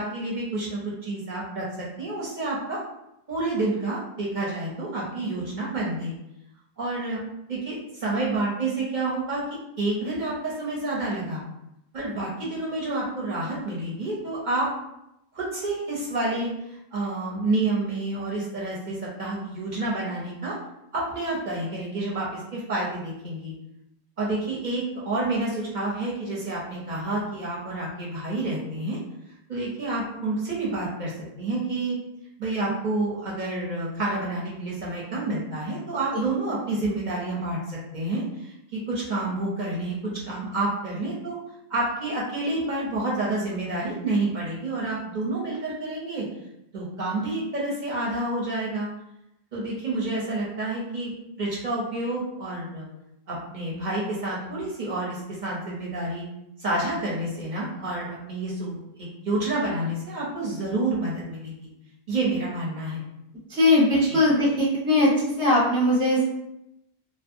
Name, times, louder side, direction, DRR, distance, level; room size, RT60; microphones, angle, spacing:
voice 1, 0.0-1.7 2.0-2.8 3.3-6.2 6.8-7.2 7.5-9.4 9.8-11.4 11.9-14.7 15.3-20.5 20.9-23.5 24.2-29.0 29.5-31.1 31.4-32.0 32.4-41.4 41.7-46.3 46.7-48.9 49.5-52.9 53.3-56.3 56.6-61.7 62.1-63.0 64.0-64.2, right 2 dB, 50° right, -5 dB, 0.7 m, -29 dB
voice 2, 63.5-65.1 65.4-66.3, left 1 dB, 5° left, -6 dB, 0.4 m, -20 dB
2.6 x 2.3 x 2.5 m, 0.84 s
omnidirectional pair, 1.1 m